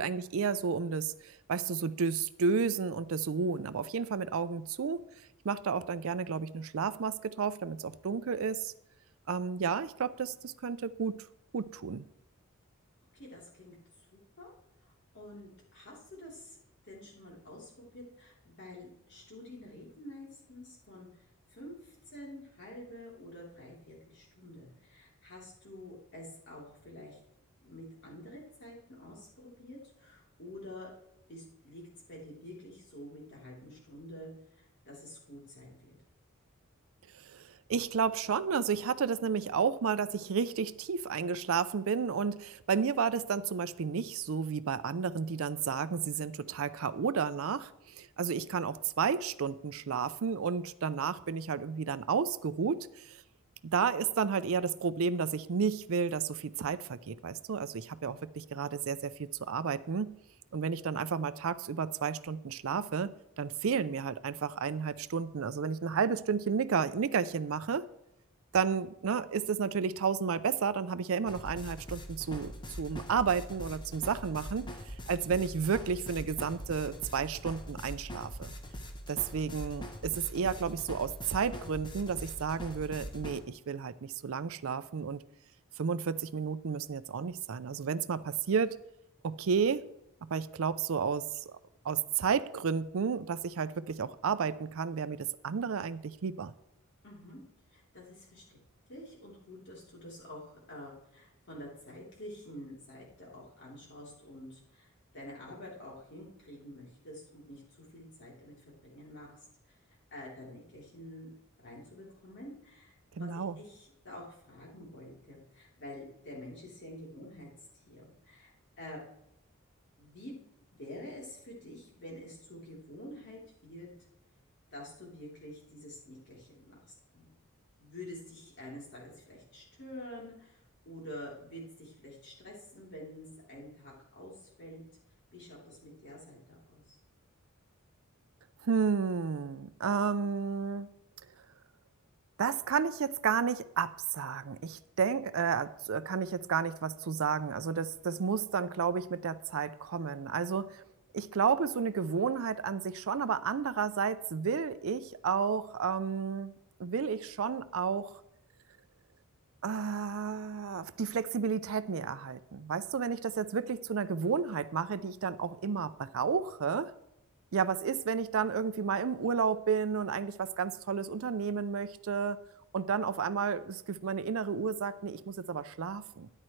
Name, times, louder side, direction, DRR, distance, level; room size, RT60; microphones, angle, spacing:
voice 1, 0.0-5.0 5.4-8.7 9.3-11.2 11.5-12.1 37.3-53.2 53.6-60.1 60.5-67.8 68.5-72.5 72.8-74.7 75.1-78.5 79.1-85.2 85.8-88.8 89.2-89.8 90.2-91.2 91.8-96.5 113.2-113.6 138.6-140.9 142.4-150.8 151.1-156.5 156.8-158.1 159.6-166.9 167.5-172.4 172.7-176.3, right 6 dB, 70° right, 15 dB, 0.5 m, -32 dB
voice 2, 13.1-13.8 14.1-14.5 15.1-16.6 16.8-21.2 21.5-27.2 27.6-30.9 31.3-31.8 32.1-34.3 34.9-36.0 97.0-97.4 97.7-98.6 98.9-108.5 108.8-109.3 110.1-111.3 111.6-112.9 113.2-117.5 117.8-119.0 120.0-120.4 120.8-123.9 124.7-127.4 127.8-130.6 130.9-134.3 134.6-134.8 135.3-136.4 136.7-137.0, left 1 dB, 55° left, -4 dB, 3.5 m, -48 dB
sound 1, 71.3-83.4, equal, 20° left, 1.0 m, -43 dB
13.0 x 9.9 x 3.2 m, 0.82 s
head